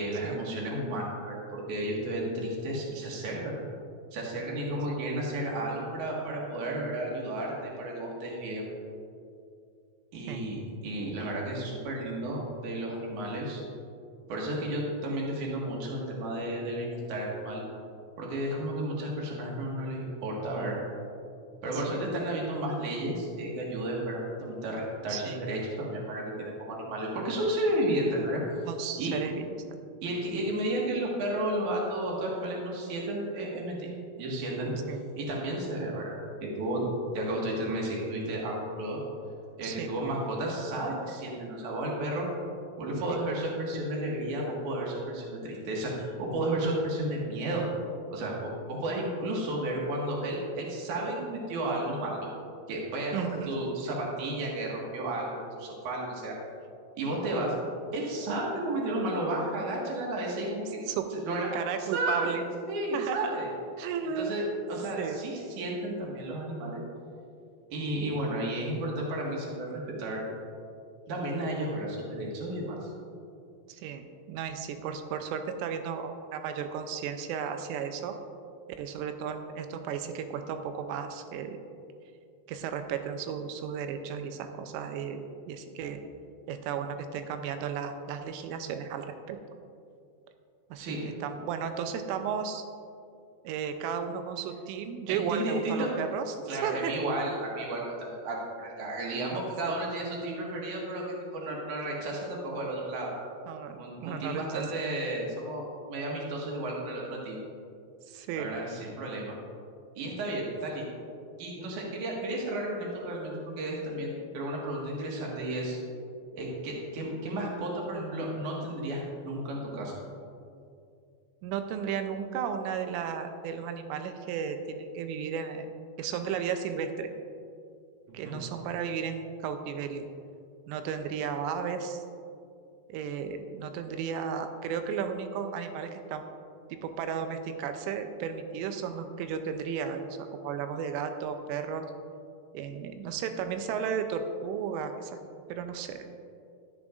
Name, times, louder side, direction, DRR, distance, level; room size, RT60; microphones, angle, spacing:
voice 1, 0.0-3.6 4.1-8.7 10.1-13.6 14.3-17.6 18.2-20.8 21.6-28.4 29.0-29.1 30.0-33.9 34.2-34.7 35.2-36.9 37.1-39.0 39.6-42.3 42.8-47.6 48.1-52.3 52.7-56.3 57.0-57.5 57.9-60.8 61.3-61.5 61.8-63.5 64.0-66.8 67.7-70.2 71.1-72.9 90.7-91.0 95.1-95.9 96.5-103.3 103.8-107.4 108.3-109.3 110.0-110.9 111.4-115.8 116.3-120.0 128.1-128.4, right 1 dB, 55° right, -3 dB, 2.3 m, -33 dB
voice 2, 28.7-29.6 34.9-35.0 39.6-40.2 43.1-43.2 53.1-53.5 60.9-61.1 61.5-62.4 62.9-63.4 63.8-64.3 65.0-65.2 73.7-78.2 78.8-81.6 82.5-86.0 86.5-89.4 90.7-90.9 91.2-92.6 93.4-97.1 99.6-99.8 103.5-104.7 108.1-108.5 121.4-125.7 126.0-127.1 128.1-130.1 130.7-132.0 132.9-136.2 136.7-141.9 142.5-145.1 145.5-146.1, right 7 dB, 85° right, 7 dB, 3.1 m, -34 dB
13.0 x 12.0 x 2.6 m, 2.4 s
omnidirectional pair, 5.8 m